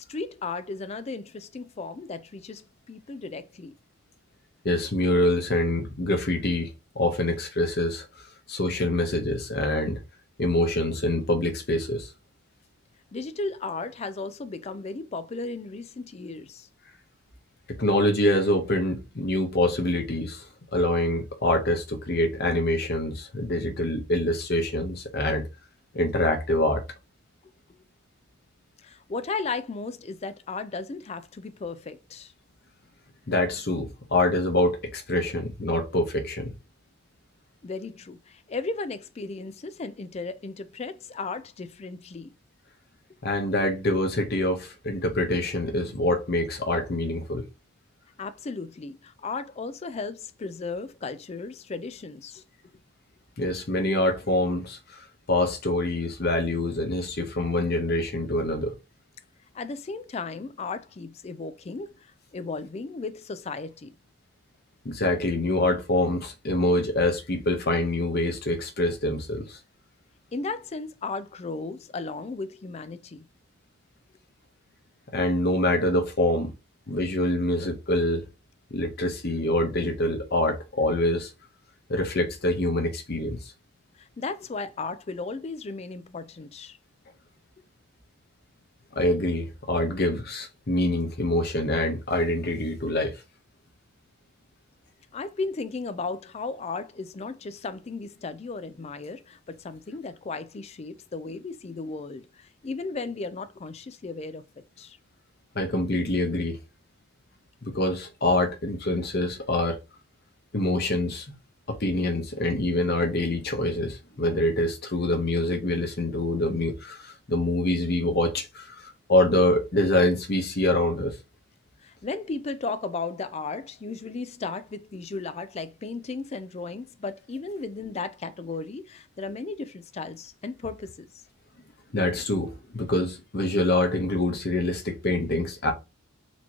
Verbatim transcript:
Street art is another interesting form that reaches people directly. Yes, murals and graffiti often expresses social messages and emotions in public spaces. Digital art has also become very popular in recent years. Technology has opened new possibilities, allowing artists to create animations, digital illustrations, and interactive art. What I like most is that art doesn't have to be perfect. That's true. Art is about expression, not perfection. Very true. Everyone experiences and inter- interprets art differently. And that diversity of interpretation is what makes art meaningful. Absolutely. Art also helps preserve cultures, traditions. Yes, many art forms pass stories, values, and history from one generation to another. At the same time, art keeps evoking, evolving with society. Exactly, new art forms emerge as people find new ways to express themselves. In that sense, art grows along with humanity. And no matter the form, visual, musical, literacy, or digital art always reflects the human experience. That's why art will always remain important. I agree, art gives meaning, emotion, and identity to life. I've been thinking about how art is not just something we study or admire, but something that quietly shapes the way we see the world, even when we are not consciously aware of it. I completely agree because art influences our emotions, opinions, and even our daily choices, whether it is through the music we listen to, the mu- the movies we watch, or the designs we see around us. When people talk about the art, usually start with visual art like paintings and drawings, but even within that category, there are many different styles and purposes. That's true because visual art includes realistic paintings,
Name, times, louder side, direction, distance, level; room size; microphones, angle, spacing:
voice 1, 0.1-3.7 13.1-16.7 27.4-27.5 28.8-32.3 37.6-42.3 48.2-52.4 59.5-61.9 62.3-63.9 70.3-73.3 84.0-86.8 95.1-104.4 104.8-105.0 121.8-131.1, left 3 dB, 30° left, 0.3 m, -35 dB
voice 2, 4.6-8.1 8.5-10.0 10.4-12.1 17.8-25.5 25.9-26.8 33.3-36.5 43.2-47.4 53.4-58.8 64.8-69.6 75.1-76.5 76.9-78.2 78.7-81.3 81.9-83.5 88.9-93.2 105.5-106.6 107.6-109.8 110.5-111.3 111.7-121.2 131.9-135.7, left 1 dB, 45° left, 0.9 m, -25 dB
4.3 x 2.9 x 2.9 m
head